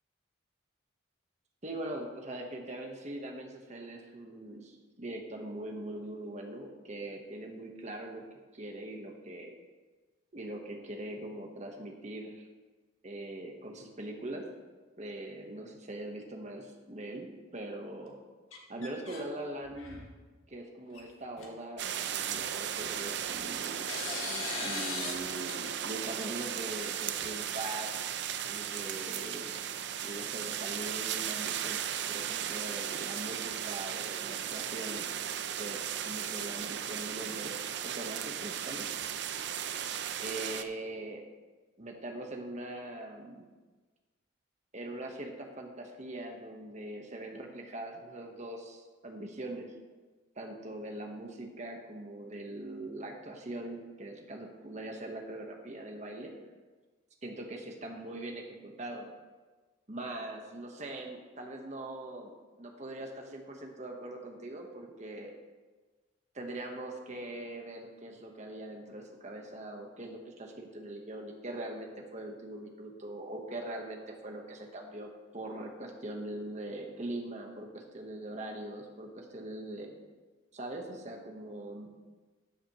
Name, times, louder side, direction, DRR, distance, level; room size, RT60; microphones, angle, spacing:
voice 1, 1.6-8.2 8.5-9.6 10.3-12.5 13.0-14.4 15.0-18.2 18.7-20.0 20.5-23.9 24.6-28.1 28.4-29.6 30.0-31.8 32.1-35.1 35.5-37.6 37.8-38.8 40.2-41.2 41.8-43.5 44.7-49.7 50.4-56.3 57.2-59.1 59.9-65.3 66.3-80.0 80.5-81.9, right 1 dB, 35° right, 2 dB, 1.1 m, -42 dB
sound 1, 18.5-19.2 19.7-20.1 20.9-21.0 21.4-21.5 22.8-23.4 23.9-25.2 25.5-25.6 26.7-27.5, left 4 dB, 85° left, 1.6 m, -40 dB
sound 2, 21.8-40.6, right 9 dB, 55° right, 0.5 m, -36 dB
13.0 x 7.5 x 3.0 m, 1.3 s
head